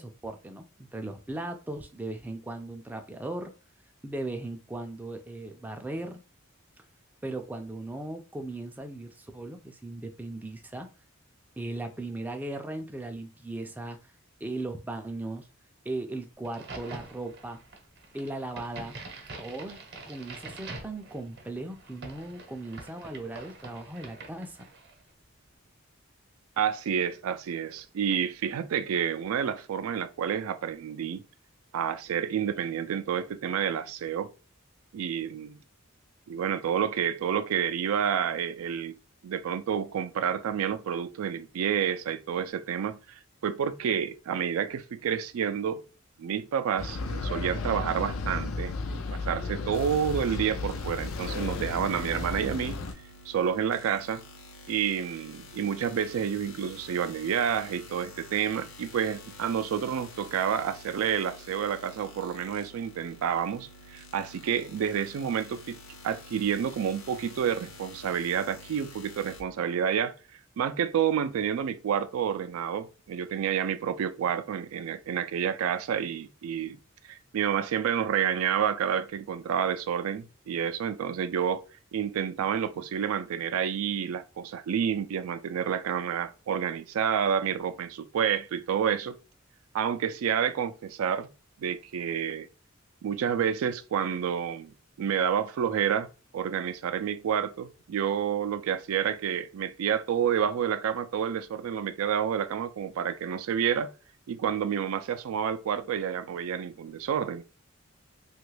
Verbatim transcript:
soporte, ¿no? Entre los platos, de vez en cuando un trapeador, de vez en cuando eh, barrer, pero cuando uno comienza a vivir solo, que se independiza, eh, la primera guerra entre la limpieza, eh, los baños, eh, el cuarto, la ropa, eh, la lavada, todo comienza a ser tan complejo que uno comienza a valorar el trabajo de la casa. Así es, así es. Y fíjate que una de las formas en las cuales aprendí a ser independiente en todo este tema del aseo y, y bueno, todo lo que, todo lo que deriva eh, el de pronto comprar también los productos de limpieza y todo ese tema, fue porque a medida que fui creciendo, mis papás solían trabajar bastante y pasarse todo el día por fuera. Entonces nos dejaban a mi hermana y a mí solos en la casa y, y muchas veces ellos incluso se iban de viaje y todo este tema. Y pues a nosotros nos tocaba hacerle el aseo de la casa, o por lo menos eso intentábamos. Así que desde ese momento fui adquiriendo como un poquito de responsabilidad aquí, un poquito de responsabilidad allá. Más que todo manteniendo mi cuarto ordenado. Yo tenía ya mi propio cuarto en, en- en aquella casa y, y mi mamá siempre nos regañaba cada vez que encontraba desorden y eso. Entonces yo intentaba en lo posible mantener ahí las cosas limpias, mantener la cama organizada, mi ropa en su puesto y todo eso. Aunque sí ha de confesar de que muchas veces cuando me daba flojera organizar en mi cuarto, yo lo que hacía era que metía todo debajo de la cama, todo el desorden lo metía debajo de la cama como para que no se viera, y cuando mi mamá se asomaba al cuarto ella ya no veía ningún desorden.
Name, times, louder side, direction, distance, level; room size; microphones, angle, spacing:
voice 1, 0.0-3.5 4.0-6.2 7.2-10.9 11.6-14.1 14.4-15.5 15.8-17.6 18.1-19.0 19.4-24.6, right 2 dB, 10° right, 0.3 m, -37 dB
Crack, 16.4-25.0, right 3 dB, 50° right, 0.7 m, -45 dB
voice 2, 26.6-31.2 31.7-34.3 34.9-35.6 36.3-39.0 39.2-45.8 46.2-52.8 53.3-54.2 54.7-65.8 66.0-70.1 70.6-76.8 77.1-81.6 81.9-89.2 89.7-91.3 91.6-92.5 93.0-96.1 96.3-103.9 104.3-107.4, right 8 dB, 90° right, 0.3 m, -29 dB
sound 1, 46.8-52.9, left 3 dB, 85° left, 0.4 m, -34 dB
sound 2, 49.7-69.4, left 2 dB, 65° left, 0.8 m, -48 dB
2.9 x 2.3 x 3.2 m
head